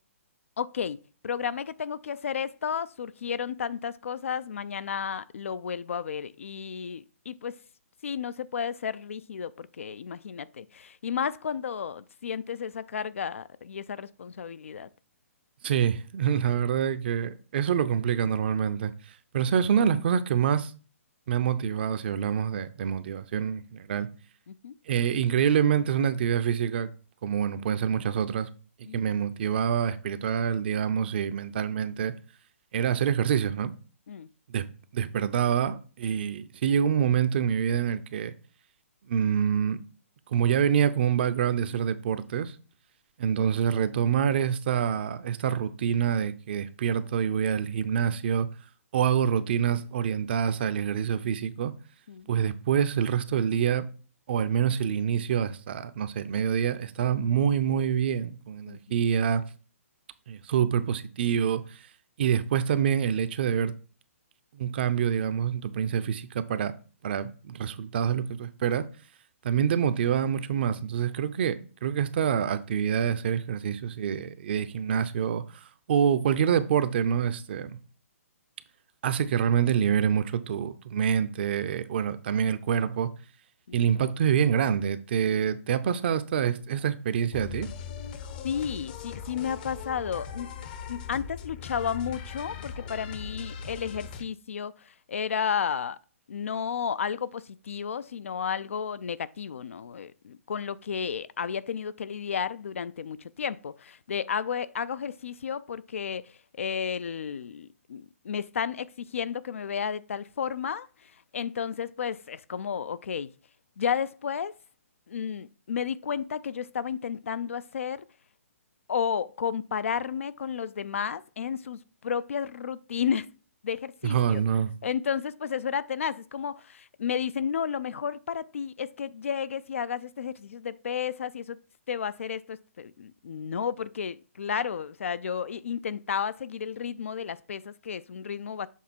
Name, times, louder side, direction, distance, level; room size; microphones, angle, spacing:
voice 1, 0.6-1.0 1.2-7.6 8.0-14.9 24.5-24.7 28.9-29.0 34.1-34.3 52.1-52.3 58.7-58.8 83.7-83.9 88.4-90.5 90.9-96.0 96.3-113.3 113.8-114.5 115.1-118.0 118.9-123.3 123.6-124.4 124.8-131.6 131.9-138.7, left 7 dB, 65° left, 0.4 m, -32 dB
voice 2, 15.6-18.9 19.3-20.7 21.3-24.1 24.9-26.9 27.2-28.5 28.8-32.1 32.7-33.7 34.5-34.7 34.9-38.3 39.1-39.8 40.3-42.5 43.2-48.5 48.9-51.7 52.3-53.9 54.3-59.4 60.3-61.6 62.2-63.7 64.5-66.8 67.0-68.9 69.4-75.4 75.9-77.8 79.0-83.1 83.7-87.7 124.0-124.7, right 8 dB, 45° right, 0.6 m, -26 dB
sound 1, 87.3-94.2, left 7 dB, 40° left, 0.7 m, -40 dB
7.3 x 3.5 x 4.4 m
figure-of-eight pair, 130°, 8 cm